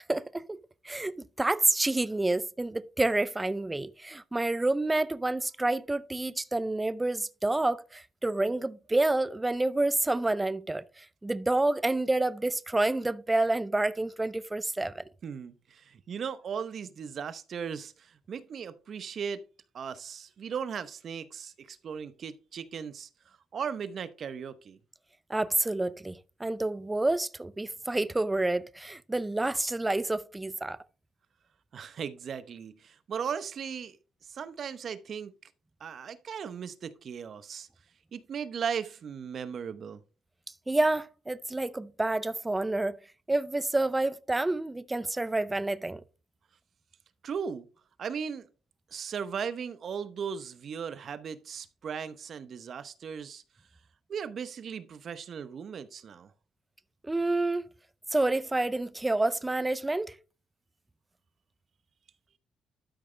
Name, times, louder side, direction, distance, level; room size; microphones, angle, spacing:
voice 1, 0.1-0.4 0.8-15.0 25.3-30.8 40.7-43.0 43.3-46.0 57.0-57.7 58.1-60.1, right 2 dB, 15° right, 0.5 m, -28 dB
voice 2, 15.2-19.4 19.7-24.8 31.7-34.0 34.3-35.3 35.8-37.7 38.1-40.0 47.2-47.7 48.0-48.5 48.9-53.4 54.1-56.3, right 7 dB, 55° right, 0.8 m, -37 dB
12.5 x 4.9 x 3.3 m
cardioid pair, 90°, 0 cm